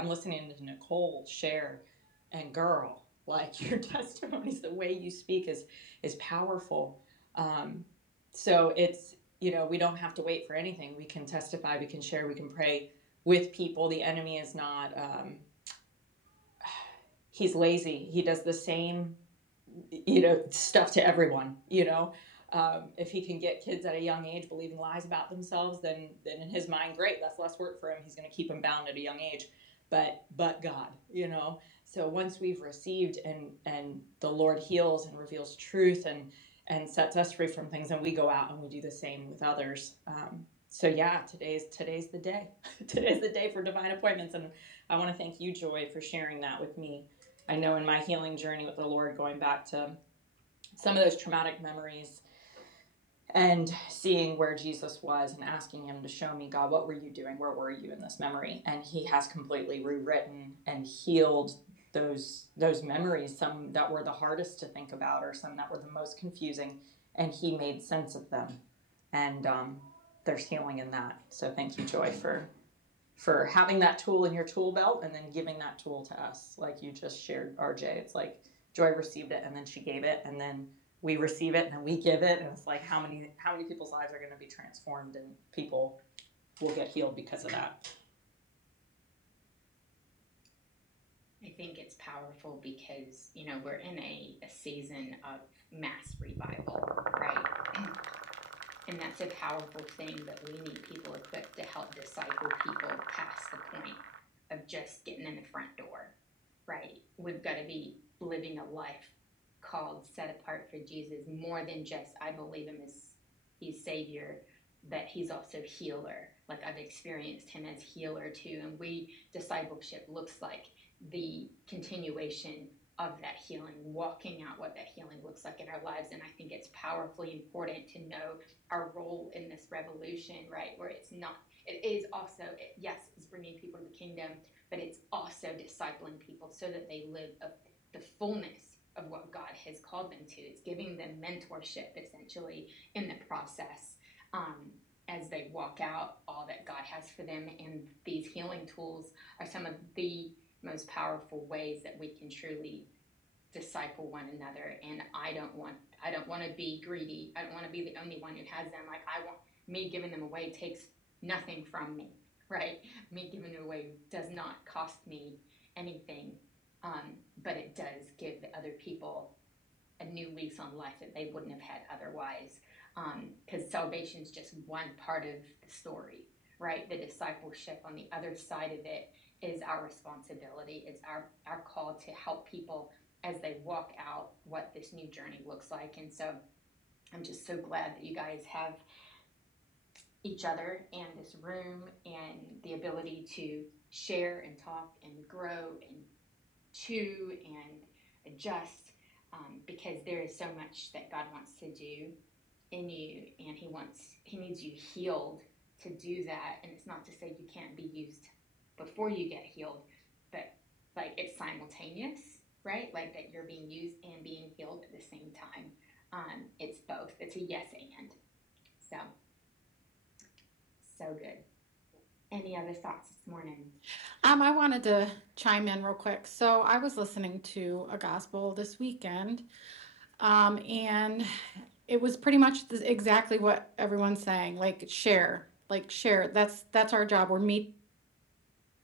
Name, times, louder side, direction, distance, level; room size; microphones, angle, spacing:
voice 1, 0.0-1.8 2.3-2.9 3.3-6.9 7.3-7.8 8.3-9.0 9.4-12.8 13.3-15.4 16.6-17.0 17.3-19.1 19.7-29.5 29.9-31.6 31.9-40.4 40.7-47.0 47.5-50.0 50.8-52.1 52.4-52.7 53.3-61.5 61.9-66.7 67.1-68.6 69.1-69.9 70.3-72.5 73.2-78.3 78.7-80.7 81.0-85.9 86.6-88.0, right 2 dB, 50° right, 0.9 m, -32 dB
voice 2, 91.4-95.4 95.7-96.9 97.1-97.4 97.7-97.9 98.9-103.5 103.7-103.9 104.5-106.1 106.7-107.9 108.2-109.0 109.6-112.9 113.6-122.7 123.0-128.4 128.7-134.4 134.7-137.5 137.9-138.5 139.0-144.8 145.1-150.3 150.6-152.8 153.5-159.3 159.7-160.9 161.2-162.1 162.5-166.4 166.8-169.2 170.0-176.2 176.6-182.9 183.2-186.4 187.1-189.2 190.2-193.6 193.9-196.0 196.7-197.8 198.2-202.1 202.7-205.5 205.8-208.3 208.8-210.0 210.3-210.5 211.0-212.4 212.6-215.7 216.1-218.1 218.9-219.1 221.0-221.4 222.3-223.0 223.3-223.7, equal, 5° right, 1.9 m, -44 dB
sound 1, 96.1-104.2, right 5 dB, 80° right, 0.7 m, -39 dB
voice 3, 223.9-229.9 230.2-235.4 235.7-236.5 236.7-237.6, right 4 dB, 35° right, 0.5 m, -29 dB
7.8 x 6.3 x 2.8 m
head